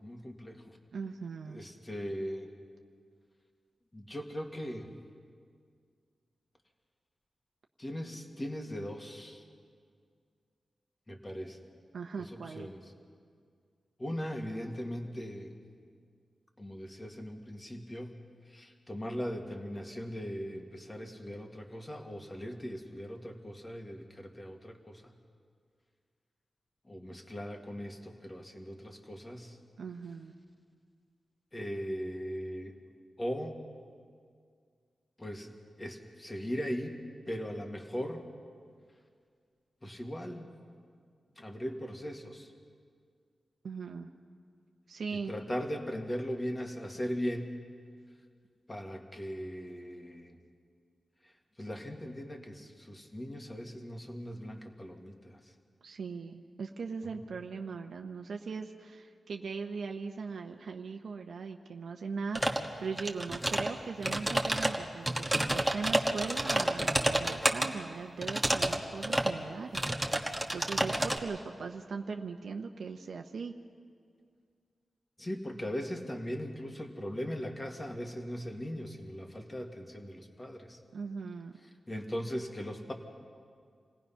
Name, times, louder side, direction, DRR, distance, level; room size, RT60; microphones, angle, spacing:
voice 1, 0.0-0.8 1.5-2.5 3.9-4.9 7.8-9.4 11.1-11.6 12.2-12.8 14.0-15.6 16.6-18.2 18.5-25.1 26.9-29.6 31.5-32.8 33.2-33.6 35.2-35.5 35.8-37.0 37.3-38.2 39.8-40.5 41.4-42.5 45.3-47.5 48.7-50.4 51.2-51.3 51.6-55.5 57.0-57.2 75.2-80.8 81.9-82.9, equal, 20° left, 3 dB, 2.0 m, -39 dB
voice 2, 0.9-1.6 11.9-12.7 29.8-30.3 43.6-44.1 44.9-45.3 55.8-73.6 80.9-81.6, right 5 dB, 80° right, 3 dB, 0.9 m, -39 dB
sound 1, 62.4-62.7 63.0-63.7 64.0-67.7 68.2-68.8 69.0-69.3 69.7-71.2, right 1 dB, 5° right, 1.4 m, -29 dB
27.0 x 18.0 x 5.7 m, 2.1 s
wide cardioid pair, 95°, 0 cm